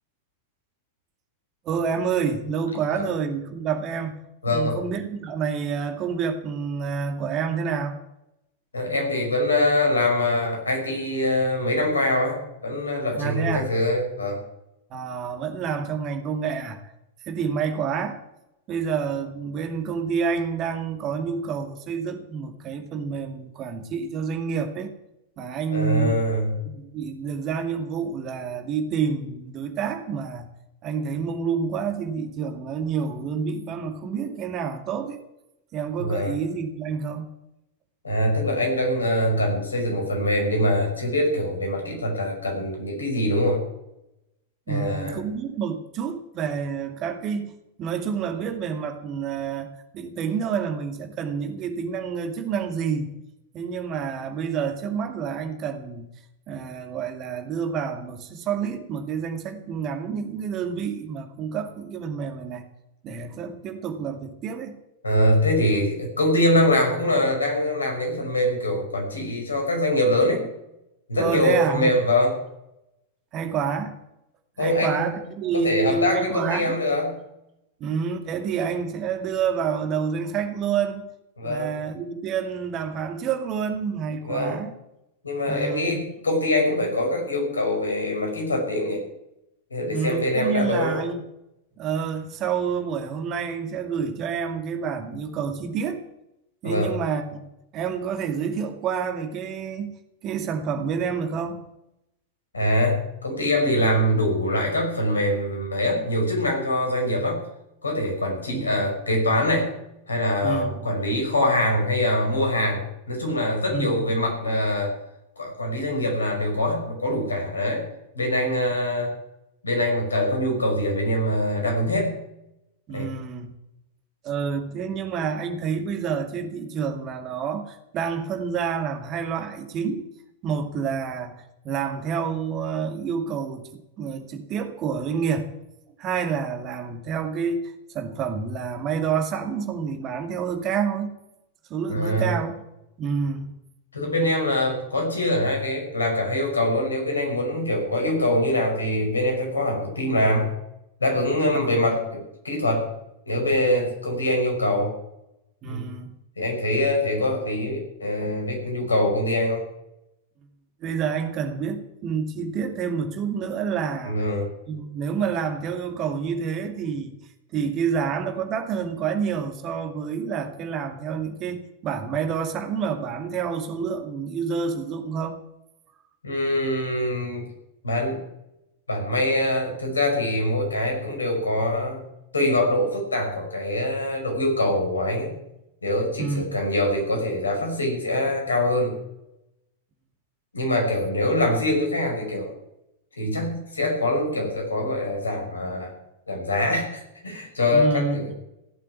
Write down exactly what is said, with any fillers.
Ừ em ơi, lâu quá rồi không gặp em. Ừ, Vâng, Không vâng. biết dạo này à, công việc ừ, à, của em thế nào? Ờ, em thì vẫn ờ, làm ờ, i tê ờ, mấy năm vào á, vẫn ờ, lập À thế trình các à? thứ. Vâng. À, vẫn làm trong ngành công nghệ à? Thế thì may quá. Bây giờ bên công ty anh đang có nhu cầu xây dựng một cái phần mềm quản trị cho doanh nghiệp ấy. Và anh À, bị được giao nhiệm vụ là đi tìm đối tác mà anh thấy mông lung quá, trên thị trường nó nhiều đơn vị quá mà không biết cái nào tốt ấy. Thì em có gợi vâng. ý gì cho anh không? À, tức là anh đang ờ, cần xây dựng một phần mềm nhưng mà chưa biết kiểu về mặt kỹ thuật là cần những cái gì đúng không? Ừm, À, cũng biết một chút về các cái, nói chung là biết về mặt à, định tính thôi, là mình sẽ cần những cái tính năng ờ, chức năng gì. Thế nhưng mà bây giờ trước mắt là anh cần à, gọi là đưa vào một cái shortlist, một cái danh sách ngắn những cái đơn vị mà cung cấp những cái phần mềm này này để cho tiếp tục làm việc tiếp ấy. ờ, thế thì công ty em đang làm cũng là đang làm những phần mềm kiểu quản trị cho các doanh nghiệp lớn ấy. Rất Ờ thế nhiều à, phần mềm, vâng. hay quá, Thôi hay anh quá. Thế có thể hợp thì tác may với công ty quá. em được. Ừ, thế thì anh sẽ đưa vào đầu danh sách luôn, Vâng, và ưu tiên đàm phán trước luôn, hay vâng. quá. Nhưng mà em Ừ, nghĩ công ty anh cũng phải có các yêu cầu về mặt kỹ thuật đấy nhỉ, để để ừ, xem bên tất em đã nhiên là có. anh ờ, sau buổi hôm nay anh sẽ gửi cho em cái bản yêu cầu chi tiết. Thế nhưng Vâng. mà em có thể giới thiệu qua về cái cái sản phẩm bên em được không? À, công ty em thì làm đủ loại các phần mềm ấy á, nhiều chức năng cho doanh nghiệp lắm. Có thể quản trị à, kế toán này, hay là Ừ, quản lý kho hàng hay là mua hàng. Nói chung là rất ừ, nhiều về mặt à, quản, quản lý doanh nghiệp là đều có có đủ cả đấy. Bên anh à, bên anh mà cần có nhu cầu gì là bên em à, đáp ứng hết. ừ. Đấy. Ờ, thế nhưng mà anh thấy bây giờ trên thị trường là nó đang phân ra làm hai loại chính. Một là làm theo ờ, yêu cầu trực, ờ, trực tiếp của doanh nghiệp. Hai là làm theo cái sản phẩm là may đo sẵn xong thì bán theo hơi cao ấy, số lượng hơi cao À, ấy. Ừ. thực ra bên em là có chia ở hai cái, làm cả hai yêu cầu luôn. Nếu bên anh muốn kiểu có yêu cầu như nào thì bên em sẽ có hẳn một team làm đáp ứng um, về mặt kỹ thuật. Nếu bên công ty anh yêu cầu, Ừ. ừ, thì anh thấy uh, thấy có hợp lý uh, với cái nhu cầu của công ty anh không? Bây giờ anh cần biết ừ, chi tiết thêm một chút nữa là Ừ. nếu mà làm theo yêu cầu như thế thì thì cái giá nó có đắt hơn quá nhiều so với là cái làm theo những cái bản may đo sẵn mà bán theo số lượng user sử dụng không? Ừm, bán bản may uh, thực ra thì mỗi cái cũng đều có, tùy vào độ phức tạp của cái uh, độ yêu cầu của anh ấy. Nếu chỉnh sửa Ừ. càng nhiều thì có thể giá phát sinh sẽ cao hơn, nhưng mà kiểu nếu làm riêng với khách hàng thì kiểu thì chắc sẽ có kiểu sẽ có gọi là giảm à, giảm giá cho các Ừ.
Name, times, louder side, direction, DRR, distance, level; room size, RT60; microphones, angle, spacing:
voice 1, 1.6-4.2 4.5-8.0 13.1-13.7 14.9-16.8 17.3-18.2 18.7-24.9 25.4-26.2 26.6-30.5 30.8-35.2 35.7-37.3 44.7-47.5 47.8-53.1 53.5-56.1 56.5-62.6 63.0-64.8 71.1-71.9 73.3-74.0 74.6-76.7 77.8-81.1 81.4-84.8 85.5-86.0 89.9-91.2 91.8-96.0 96.6-97.5 97.7-100.0 100.2-101.6 108.5-108.9 110.4-110.9 113.7-114.1 122.9-123.5 124.2-130.0 130.4-135.5 136.0-141.1 141.7-142.6 143.0-143.5 151.6-151.9 155.6-156.1 160.8-164.2 164.7-167.2 167.5-175.4 186.2-186.5 197.7-198.3, right 6 dB, 35° right, 5 dB, 2.4 m, -28 dB
voice 2, 4.4-4.8 8.7-14.4 25.7-26.6 36.0-36.3 38.0-43.6 44.7-45.2 65.0-70.4 71.1-72.3 74.6-75.1 75.5-77.2 81.4-81.7 84.2-84.6 85.2-89.0 89.7-91.1 96.6-96.9 102.5-107.4 107.8-109.7 110.1-115.0 115.4-117.9 118.1-119.1 119.6-122.1 122.9-123.1 141.9-142.4 143.9-150.5 151.0-152.9 153.3-154.9 155.7-155.8 156.4-159.6 164.0-164.5 176.2-177.4 177.8-178.2 178.9-182.0 182.3-185.3 185.8-189.0 190.5-192.5 193.1-195.9 196.3-198.3, left 1 dB, 75° left, 2 dB, 5.8 m, -24 dB
16.0 x 8.3 x 9.6 m, 0.86 s
figure-of-eight pair, 90°, 0 cm